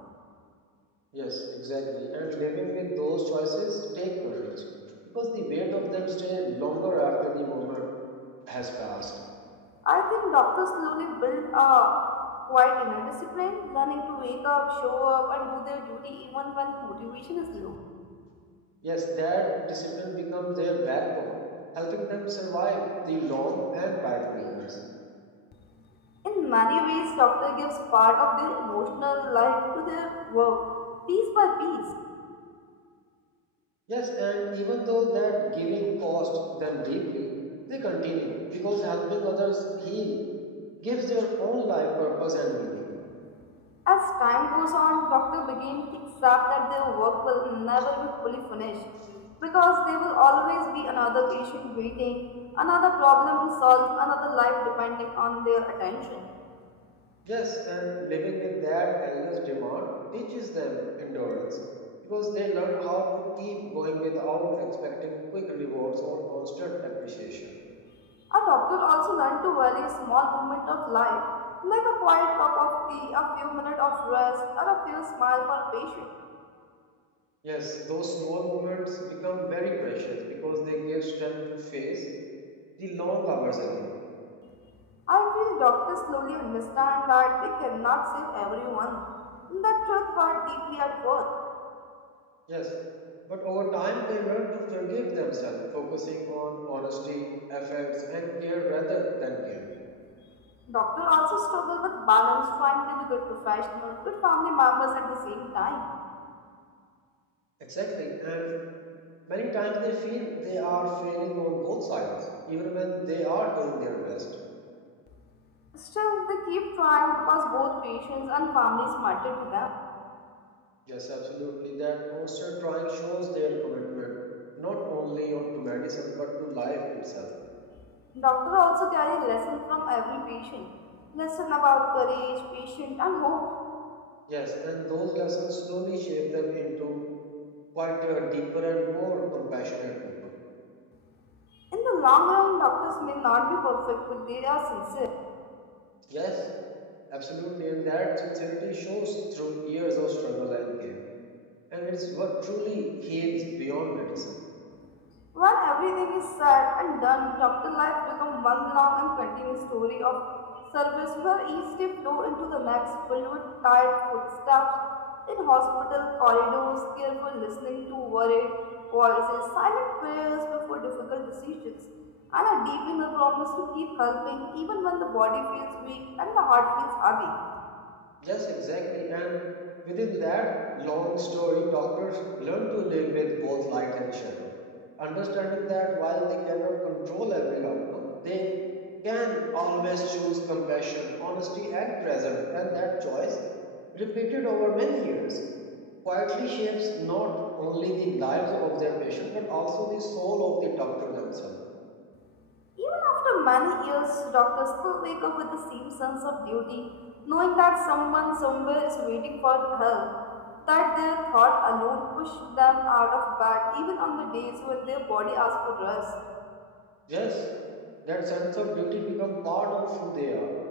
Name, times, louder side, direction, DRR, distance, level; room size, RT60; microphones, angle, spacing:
voice 1, 1.1-4.6 5.1-7.8 8.5-9.1 18.8-21.4 21.7-24.8 33.9-37.3 37.7-40.2 40.8-42.8 57.2-59.9 60.1-61.5 62.0-67.5 77.4-82.1 82.8-83.9 92.5-92.7 93.3-99.6 107.7-108.5 109.3-112.1 112.5-114.2 120.9-124.1 124.6-127.3 134.3-137.0 137.7-140.3 146.1-146.5 147.1-151.0 151.7-154.3 178.2-179.4 179.8-180.5 180.7-184.5 185.0-188.5 189.0-193.4 193.9-195.4 196.0-197.3 197.6-201.6 217.1-217.5 218.0-220.5, right 1 dB, 65° right, 1 dB, 1.4 m, -29 dB
voice 2, 9.9-12.0 12.5-17.8 26.2-30.6 31.1-31.8 43.9-48.8 49.1-52.2 52.5-56.2 68.3-71.3 71.6-76.0 85.1-89.0 89.5-91.2 100.7-105.8 115.7-119.7 128.1-130.7 131.1-133.4 141.7-145.1 155.3-160.2 160.7-164.7 165.3-168.5 168.9-171.7 172.3-177.3 202.8-206.8 207.3-210.1 210.7-216.1, left 6 dB, 25° left, 4 dB, 0.4 m, -25 dB
6.1 x 5.2 x 3.8 m, 2.2 s
cardioid pair, 130°, 38 cm